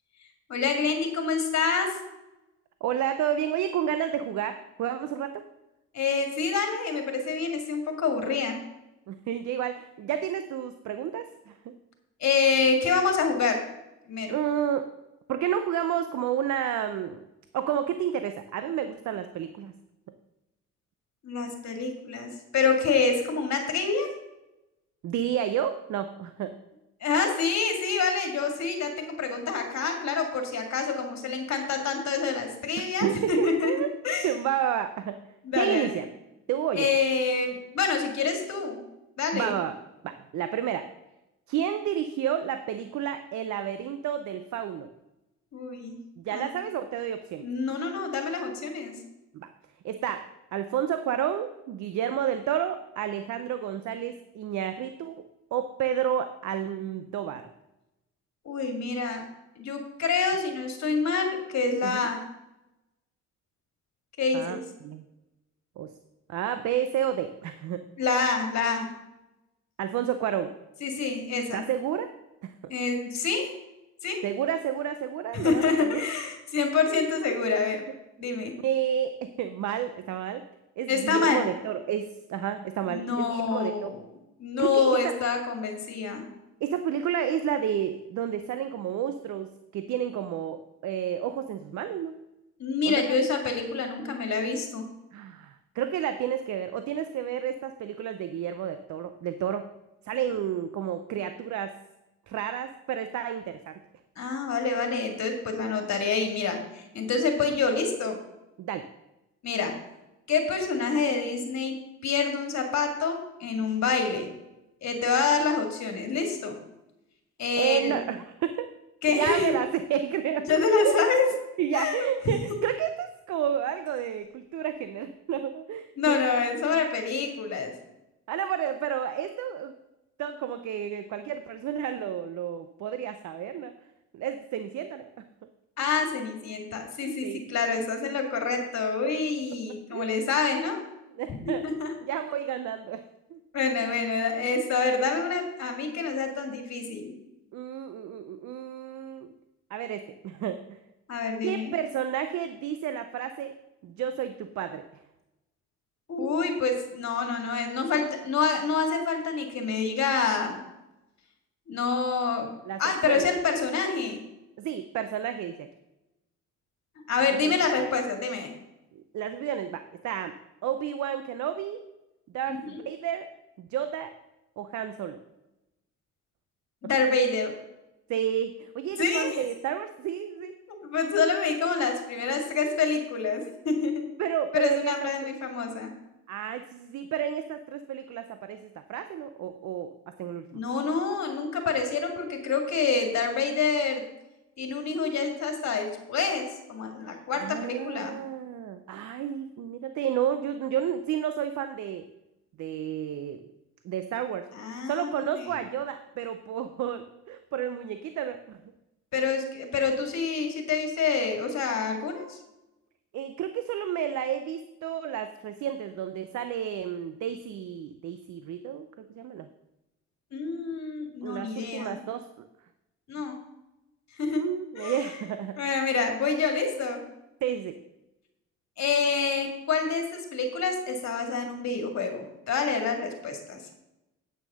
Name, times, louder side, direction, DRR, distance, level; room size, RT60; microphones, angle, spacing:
voice 1, 0.5-2.0 5.9-8.6 12.2-13.6 14.1-14.3 21.2-24.1 27.0-33.7 34.0-34.3 35.4-36.0 36.7-38.8 39.2-39.6 45.5-46.0 46.3-46.5 47.4-49.0 58.4-59.3 59.6-62.2 64.2-64.6 68.0-68.9 70.8-71.7 72.7-73.5 74.0-74.2 75.3-77.9 78.2-78.6 80.9-81.5 82.9-84.0 84.4-86.3 92.6-94.9 104.2-108.2 109.4-109.8 110.3-114.3 114.8-116.6 117.4-117.9 119.0-119.6 120.5-121.3 121.7-122.1 126.0-127.7 135.8-140.8 141.3-141.4 141.6-141.9 143.5-147.1 151.1-151.7 156.1-160.6 161.7-162.5 162.8-164.2 167.1-168.5 172.5-172.8 176.8-177.6 179.0-179.4 180.7-184.0 184.5-185.9 190.5-194.0 194.6-198.2 204.5-205.6 209.1-212.4 220.3-222.0 223.1-223.4 224.2-224.4 224.8-225.1 225.6-227.0 228.8-233.6, left 5 dB, 65° left, 4 dB, 2.2 m, -27 dB
voice 2, 2.8-5.4 9.1-11.7 14.3-14.9 15.3-17.2 17.5-19.7 25.0-26.6 33.0-33.9 34.2-35.2 35.6-36.1 36.5-36.9 39.3-39.7 40.0-40.9 41.5-44.9 46.2-47.4 49.3-49.5 49.8-57.5 61.8-62.1 64.3-65.0 65.8-65.9 66.3-67.8 69.8-70.5 71.5-72.1 72.4-72.5 74.2-76.0 78.6-80.4 80.8-83.9 84.6-85.0 86.6-92.1 92.9-93.2 95.1-99.7 100.0-101.7 102.3-103.8 108.6-108.9 117.6-118.7 119.1-120.5 120.8-121.0 121.6-126.2 128.3-129.7 130.2-133.7 134.1-135.1 137.2-137.4 139.9-140.1 141.2-141.6 142.1-143.0 143.3-143.4 147.5-149.3 149.7-150.8 151.4-153.6 153.8-154.8 162.7-163.3 164.6-165.7 167.4-167.9 168.9-170.3 170.6-171.8 172.3-173.3 173.6-174.1 174.6-175.2 178.1-180.5 184.2-185.3 186.3-189.9 190.2-190.5 197.1-202.0 202.6-203.4 203.8-204.5 204.9-208.6 213.1-219.5 221.2-222.5 224.4-225.6 227.4-227.8, right 10 dB, 70° right, 10 dB, 0.7 m, -31 dB
9.0 x 6.3 x 6.2 m, 0.92 s
cardioid pair, 90°, 30 cm